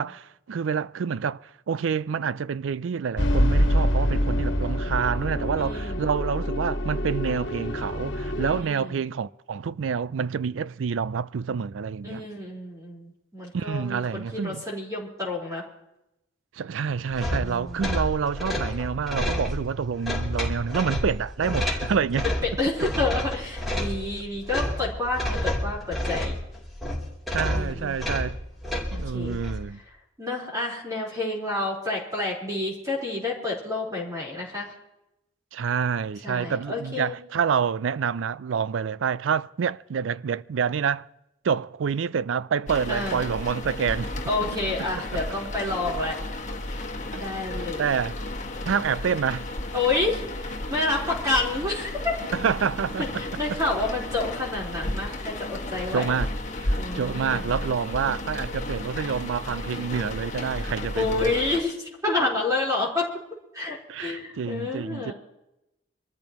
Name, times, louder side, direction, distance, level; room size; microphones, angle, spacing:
voice 1, 0.0-12.2 13.5-14.6 16.5-22.3 27.3-28.4 28.9-29.8 35.5-41.0 41.4-44.1 45.1-45.2 47.1-47.2 47.6-48.2 48.6-49.4 52.3-53.2 53.5-53.6 55.9-61.3 63.9-65.1, right 6 dB, 85° right, 0.4 m, -28 dB
sound 1, 3.2-8.6, equal, 70° left, 1.7 m, -25 dB
voice 2, 5.6-6.0 8.6-8.9 12.0-15.6 17.4-17.8 22.6-26.4 27.5-27.9 29.1-29.4 30.2-34.7 36.2-37.2 42.9-43.2 44.3-46.2 47.1-47.9 49.7-52.1 53.2-56.1 56.8-57.5 61.0-63.1 63.5-65.1, left 2 dB, 20° right, 4.1 m, -29 dB
sound 2, 17.1-29.6, left 1 dB, ahead, 3.2 m, -30 dB
sound 3, 42.7-61.6, left 2 dB, 40° left, 1.7 m, -33 dB
25.5 x 14.0 x 3.0 m
head